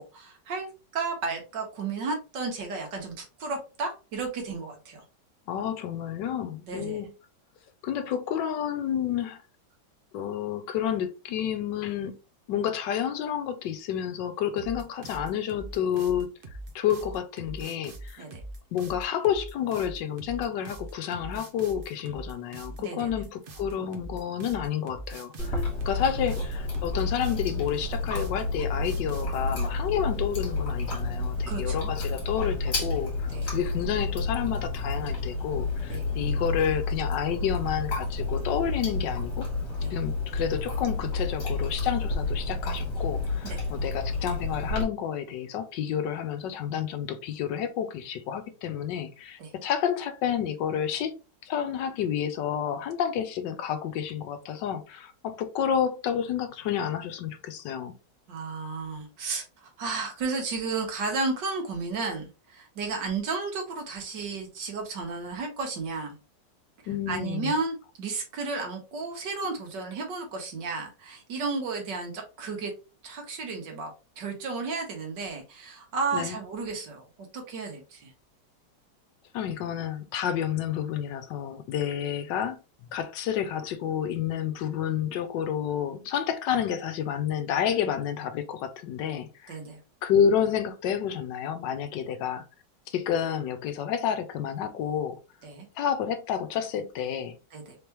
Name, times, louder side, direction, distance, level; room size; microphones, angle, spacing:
voice 1, 0.0-5.0 6.7-7.0 18.2-18.4 22.8-23.1 31.5-31.9 33.3-33.5 35.9-36.0 39.8-39.9 43.4-43.6 49.4-49.5 58.3-66.2 67.1-72.7 73.0-77.0 77.3-78.1 89.5-89.8 95.4-95.7 97.5-97.8, right 4 dB, 80° right, 1.9 m, -33 dB
voice 2, 5.5-7.1 7.8-9.4 10.1-12.2 12.5-16.3 16.7-18.2 18.7-39.5 39.9-51.2 51.4-58.0 66.9-67.6 76.1-76.4 79.3-82.6 82.9-89.6 90.0-92.4 92.9-95.2 95.8-97.4, left 8 dB, 85° left, 1.3 m, -30 dB
sound 1, 14.6-29.4, right 1 dB, 50° right, 0.7 m, -42 dB
Chewing mastication, 25.4-44.8, left 3 dB, 50° left, 2.1 m, -30 dB
4.2 x 3.4 x 3.0 m
omnidirectional pair, 1.9 m